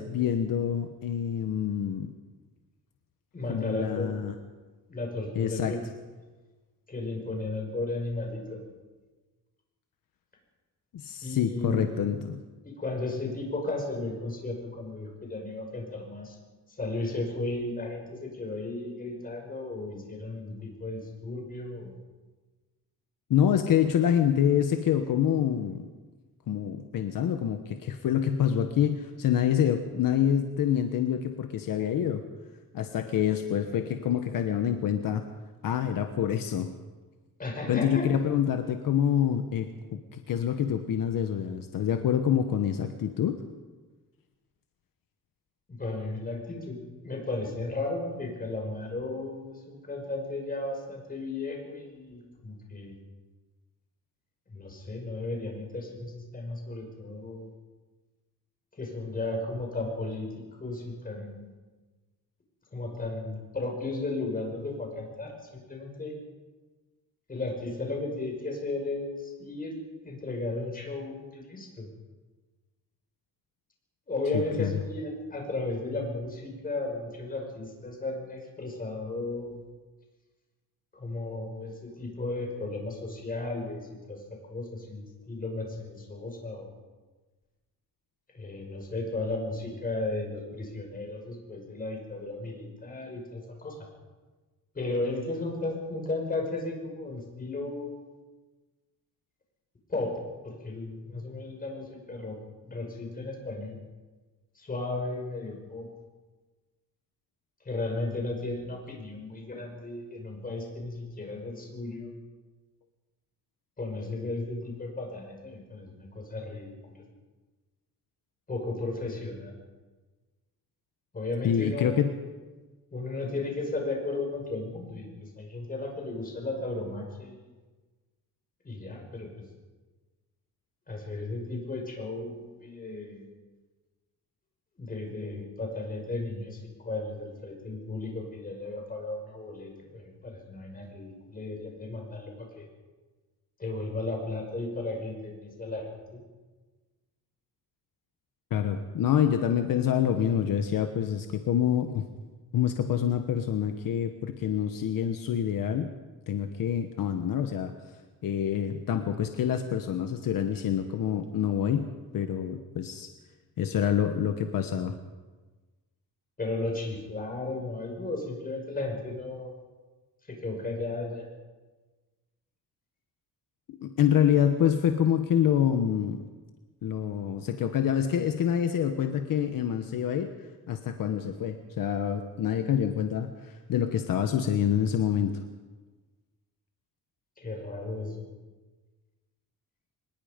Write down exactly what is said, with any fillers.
viendo eh, como Matar a la, la tortura que, exacto. que le imponían al pobre animalito. Sí, Y, correcto. Entonces, y cuando este tipo canceló el concierto, cuando dijo que ya no iba a cantar más, salió y se fue y la gente se quedó ahí gritando o hicieron algún tipo de disturbio. no, es que de hecho la gente se quedó como, como pensando, como que qué fue lo que pasó aquí. O sea, nadie, se, nadie tenía entendido que por qué se había ido. Hasta que después fue que como que cayeron en cuenta, ah, era por eso. Pero entonces yo quería preguntarte cómo, eh, qué, qué es lo que te opinas de eso. ¿Estás de acuerdo como con esa actitud? Para mí la actitud me parece raro porque Calamaro es un cantante ya bastante viejo y como que, no sé, no debería meterse en esos temas, sobre todo que son ya como tan políticos y tan, como tan propios del lugar donde fue a cantar. Simplemente el artista lo que tiene que hacer es ir, entregar un show y listo. Sí, Obviamente claro. sí, a través de la música, muchos artistas han expresado como ese tipo de problemas sociales y toda esta cosa, así estilo Mercedes Sosa o eh, no sé, toda la música de los prisioneros después de la dictadura militar y toda esa cosa. Pero él que es un, can- un cantante así como de estilo pop, porque él más o menos la música rock, rockcito en español, suave, medio pop, que realmente no tiene una opinión muy grande en un país que ni siquiera es el suyo, ponerse a hacer este tipo de pataletas me parece una cosa ridícula, poco profesional. Obviamente Sí, creo uno, que uno no tiene que estar de acuerdo con todo el mundo y pues hay gente a la que le gusta la tauromaquia y, y ya, pero pues hacer ese tipo de show y de, de, de pataleta de niño de cinco años al frente de un público que ya le había pagado una boleta, pues me parece una vaina ridícula y deberían demandarlo para que devuelva la plata y para que indemnice a la gente. claro, no, y yo también pensaba lo mismo, yo decía, pues es que cómo, cómo es capaz una persona que, porque no sigue en su ideal, tenga que abandonar, o sea, eh, tampoco es que las personas estuvieran diciendo como no voy, pero pues eso era lo, lo que pasaba. Pero lo chiflaron o algo, o simplemente la gente no se quedó callada ya. En realidad, pues fue como que lo, lo se quedó callado. Es que, es que nadie se dio cuenta que el man se iba a ir hasta cuando se fue. O sea, nadie cayó en cuenta de lo que estaba sucediendo en ese momento. Qué raro eso.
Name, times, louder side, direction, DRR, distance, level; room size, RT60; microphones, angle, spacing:
voice 1, 0.0-2.1 3.5-4.3 5.3-5.8 10.9-12.4 23.3-25.9 26.5-32.2 32.7-35.2 35.6-36.7 37.7-43.4 74.3-74.8 121.4-122.1 148.5-152.0 152.5-155.9 156.3-157.7 158.2-161.9 162.1-163.1 163.6-164.9 173.7-176.2 176.8-180.3 180.7-185.4, left 9 dB, 70° left, 6 dB, 1.3 m, -26 dB
voice 2, 3.3-4.2 4.9-5.8 6.9-8.6 11.2-11.9 12.6-16.4 16.8-22.0 37.4-38.0 45.7-52.9 54.5-57.5 58.8-60.3 60.6-61.5 62.7-66.1 67.3-69.7 70.0-71.9 74.1-79.6 80.9-84.2 84.5-86.8 88.3-93.7 94.7-98.1 99.9-102.4 102.6-103.8 104.6-105.9 107.6-112.1 113.8-117.0 118.5-119.5 121.1-122.0 122.9-127.4 128.6-129.3 130.9-133.2 134.8-142.6 143.6-146.2 166.4-169.5 170.3-171.3 187.4-188.3, left 2 dB, 25° left, 1 dB, 5.8 m, -35 dB
24.0 x 21.0 x 5.2 m, 1.3 s
wide cardioid pair, 160°, 35 cm